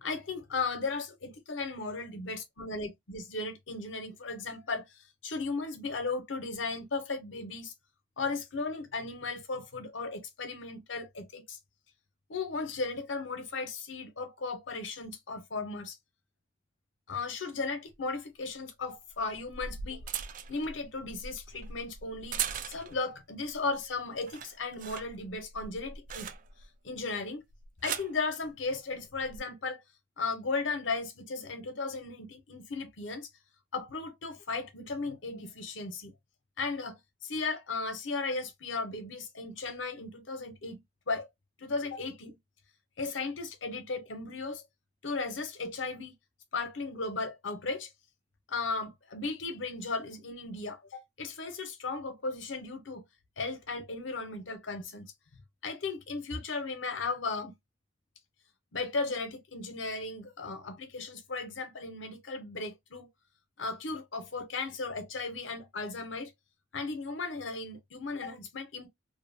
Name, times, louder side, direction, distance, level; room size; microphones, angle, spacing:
voice 1, 0.0-4.8 5.2-7.7 8.2-11.6 12.3-16.0 17.1-20.0 20.5-22.4 22.7-26.3 26.8-27.4 27.8-29.8 30.2-33.3 33.7-36.1 36.6-41.3 41.6-42.4 43.0-44.6 45.0-46.1 46.5-47.9 48.5-53.0 53.4-55.1 55.6-57.5 58.7-63.1 63.6-66.3 66.7-68.9, left 3 dB, 70° left, 0.8 m, -36 dB
sound 1, 17.9-18.0 19.1-23.1 23.5-23.9 24.2-26.7 27.5-28.2 29.1-29.4, right 7 dB, 45° right, 0.3 m, -40 dB
2.7 x 2.3 x 2.6 m
head